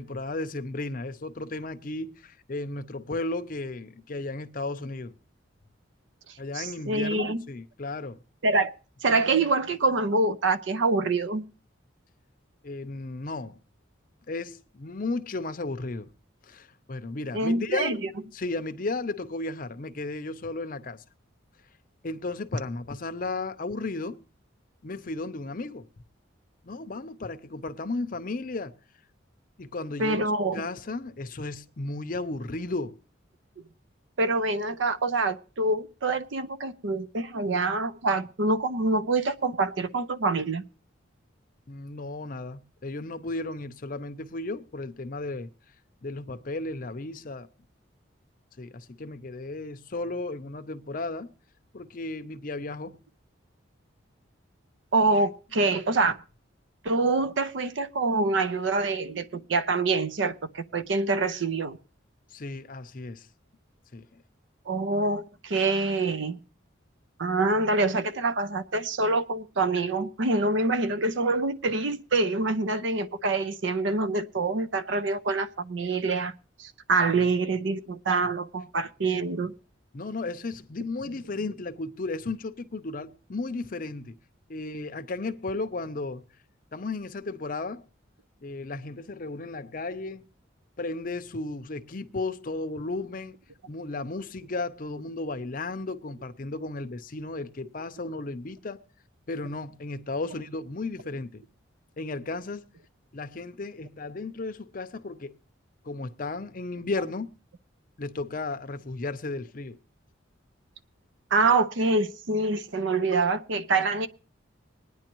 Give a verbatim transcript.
temporada decembrina. Es otro tema aquí en nuestro pueblo que, que allá en Estados Unidos. Allá en invierno, sí, sí, claro. ¿Será, ¿Será que es igual que como en Bogotá, que es aburrido? Eh, no, es mucho más aburrido. Bueno, mira, mi tía, sí, a mi tía le tocó viajar, me quedé yo solo en la casa. Entonces, para no pasarla aburrido, me fui donde un amigo. No, vamos, para que compartamos en familia. Y cuando pero, llego a su casa, eso es muy aburrido. Pero ven acá, o sea, tú todo el tiempo que estuviste allá, o sea, tú no, no pudiste compartir con tu familia. No, nada. Ellos no pudieron ir, solamente fui yo por el tema de, de los papeles, la visa. Sí, así que me quedé solo en una temporada porque mi tía viajó. Ok, o sea, tú te fuiste con ayuda de, de tu tía también, ¿cierto? Que fue quien te recibió. Sí, así es. Sí. Ok. Ándale, o sea que te la pasaste solo con tu amigo. Ay, no me imagino que eso fue muy triste. Imagínate en época de diciembre en donde todos están reunidos con la familia, alegres, disfrutando, compartiendo. No, no, eso es muy diferente la cultura. Es un choque cultural muy diferente. Eh, acá en el pueblo, cuando estamos en esa temporada, eh, la gente se reúne en la calle, prende sus equipos, todo volumen, la música, todo el mundo bailando, compartiendo con el vecino, el que pasa, uno lo invita, pero no, en Estados Unidos muy diferente. En Arkansas la gente está dentro de sus casas porque como están en invierno, les toca refugiarse del frío. Ah, ok, sí, se me olvidaba que cae la nieve.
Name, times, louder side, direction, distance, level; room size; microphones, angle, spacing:
voice 1, 0.0-5.1 6.4-8.2 12.6-13.6 14.3-16.1 16.5-18.0 18.3-21.0 22.0-24.2 24.8-25.9 26.6-28.8 29.6-30.3 30.5-33.0 41.7-45.5 46.0-47.5 48.6-51.3 51.7-53.0 62.3-63.3 63.9-64.1 79.9-84.2 84.5-86.2 86.7-87.8 88.4-90.2 90.8-93.3 93.7-98.8 99.3-101.4 102.0-102.6 103.1-105.3 105.8-107.3 108.0-109.8, left 3 dB, 45° left, 0.6 m, -34 dB
voice 2, 6.5-7.4 8.4-8.7 9.0-11.4 17.3-18.0 30.0-30.6 34.2-40.6 54.9-56.2 56.8-61.8 64.7-66.4 67.2-76.3 76.6-79.5 111.3-114.1, right 3 dB, 65° right, 0.6 m, -26 dB
22.0 x 9.6 x 3.0 m
head